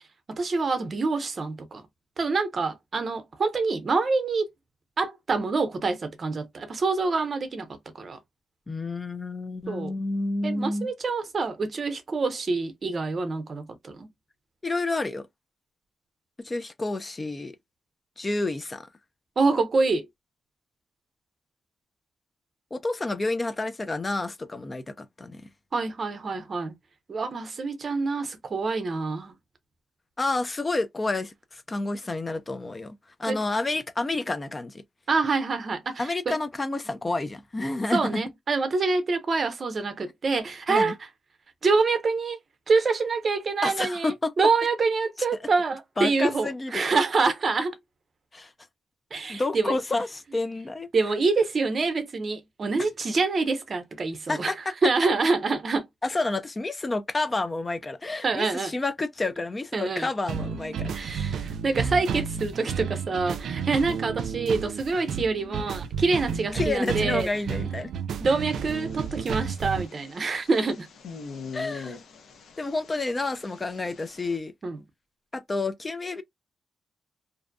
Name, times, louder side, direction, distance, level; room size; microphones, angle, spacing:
voice 1, 0.3-1.8 2.2-4.5 5.0-8.2 9.7-10.0 10.4-14.1 19.4-20.0 25.7-26.7 27.1-29.3 33.3-33.4 35.1-36.4 37.9-41.0 41.6-42.4 42.7-47.8 49.1-49.8 50.9-54.5 54.8-55.9 58.2-58.7 59.7-60.1 60.9-67.3 68.2-70.9 74.6-74.8, right 4 dB, 40° right, 0.6 m, -26 dB
voice 2, 8.7-10.9 14.6-15.3 16.4-17.5 18.2-18.9 22.7-25.5 30.2-32.9 33.2-34.8 36.0-38.2 40.7-40.9 43.6-44.3 46.0-46.8 48.3-48.5 49.3-50.9 54.3-54.6 56.0-61.1 61.8-61.9 66.5-67.9 71.5-72.0 72.6-74.5 75.3-76.2, left 2 dB, 25° left, 0.3 m, -29 dB
sound 1, 60.3-69.9, right 6 dB, 85° right, 0.3 m, -31 dB
sound 2, 68.2-74.4, left 5 dB, 75° left, 0.6 m, -44 dB
2.5 x 2.0 x 2.5 m
cardioid pair, 120°, 0 cm